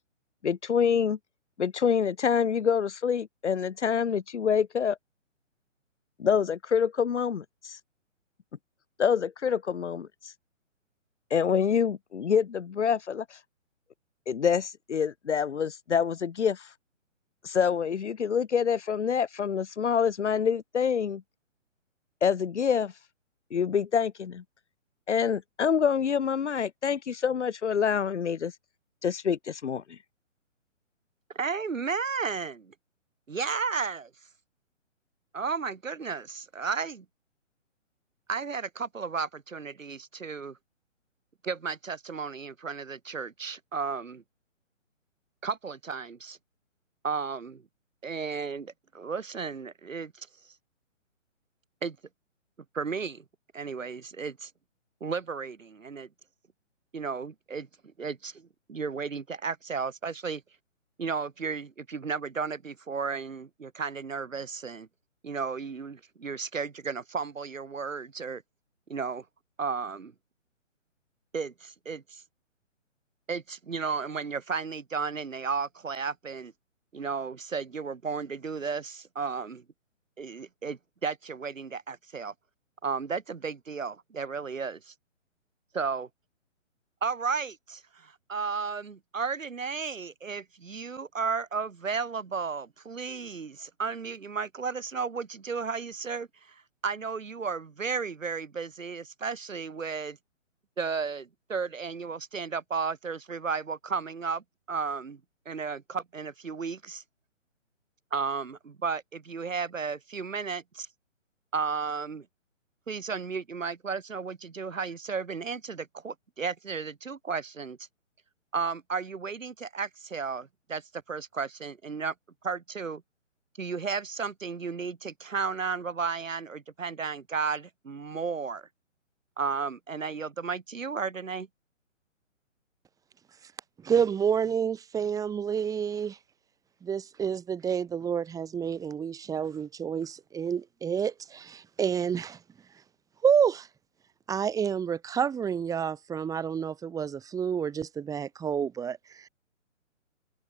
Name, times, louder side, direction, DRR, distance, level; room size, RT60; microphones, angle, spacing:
voice 1, 0.4-1.2 1.6-5.0 6.2-7.8 9.0-10.3 11.3-13.4 14.3-16.7 17.4-21.2 22.2-22.9 23.5-24.4 25.1-28.5 29.0-30.0, left 7 dB, 60° left, 3.6 m, -26 dB
voice 2, 31.4-32.7 33.3-34.1 35.3-37.1 38.3-40.6 41.4-44.2 45.4-46.4 47.0-47.6 48.0-50.3 51.8-52.0 52.7-53.2 53.5-54.5 55.0-56.1 56.9-57.7 58.0-60.4 61.0-64.9 65.2-68.4 68.9-69.2 69.6-70.1 71.3-72.2 73.3-76.5 76.9-79.6 80.2-82.3 82.8-84.9 85.7-86.1 87.0-100.2 100.8-105.2 105.5-107.0 108.1-110.9 111.5-112.3 112.9-117.8 118.5-120.8 121.1-122.1 122.4-123.0 123.6-128.7 129.4-131.5, right 5 dB, 75° right, 3.7 m, -33 dB
voice 3, 133.8-136.2 136.8-142.4 143.2-143.7 144.3-149.3, right 7 dB, 10° right, 2.7 m, -29 dB
open air
hypercardioid pair, 145°, 39 cm